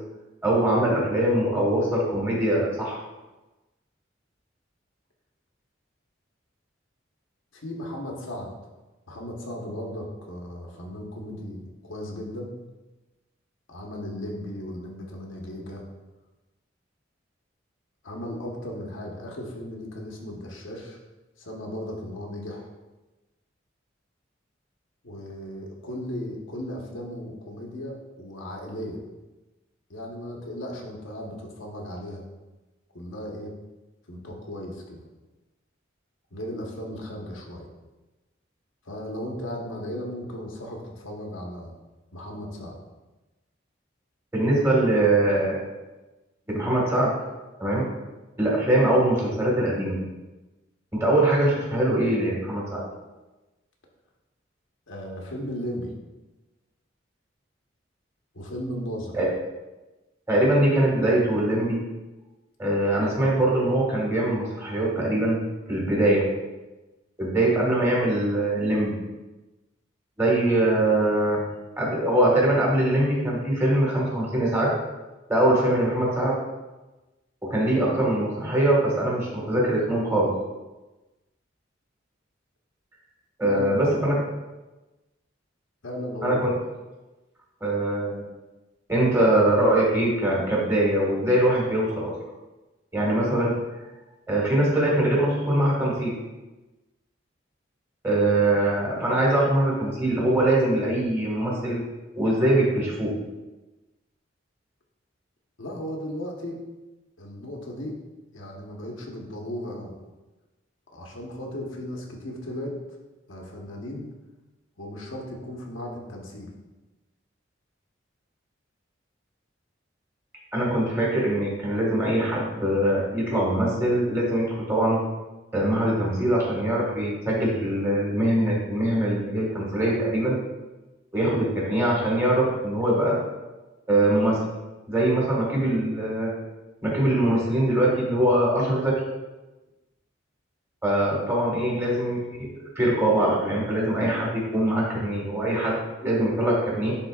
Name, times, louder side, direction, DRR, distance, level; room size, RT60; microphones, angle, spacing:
voice 1, 0.4-3.0 44.3-45.6 46.5-47.1 47.6-47.9 48.4-50.0 50.9-52.8 59.2-59.3 60.3-61.8 62.6-65.4 65.7-66.2 67.2-68.9 70.2-71.4 71.8-74.7 75.3-76.3 77.4-80.3 83.4-84.2 86.2-86.5 87.6-88.2 88.9-92.1 92.9-93.5 94.3-96.1 98.0-101.8 102.1-103.1 120.5-125.0 125.5-130.4 131.1-133.1 133.9-134.4 134.9-136.3 136.8-139.0 140.8-146.9, right 1 dB, 15° right, -4 dB, 1.5 m, -22 dB
voice 2, 7.5-8.5 9.1-12.5 13.7-15.8 18.0-21.0 21.4-22.7 25.0-29.0 29.9-32.2 32.9-33.5 34.1-35.0 36.3-37.7 38.8-41.7 42.1-42.8 54.9-55.9 58.3-59.2 83.4-84.1 85.8-86.4 105.6-106.6 107.2-108.0 108.3-109.9 110.9-112.8 113.3-114.0 114.8-116.5, equal, 85° left, -1 dB, 1.1 m, -36 dB
10.5 x 3.8 x 2.4 m, 1.1 s
head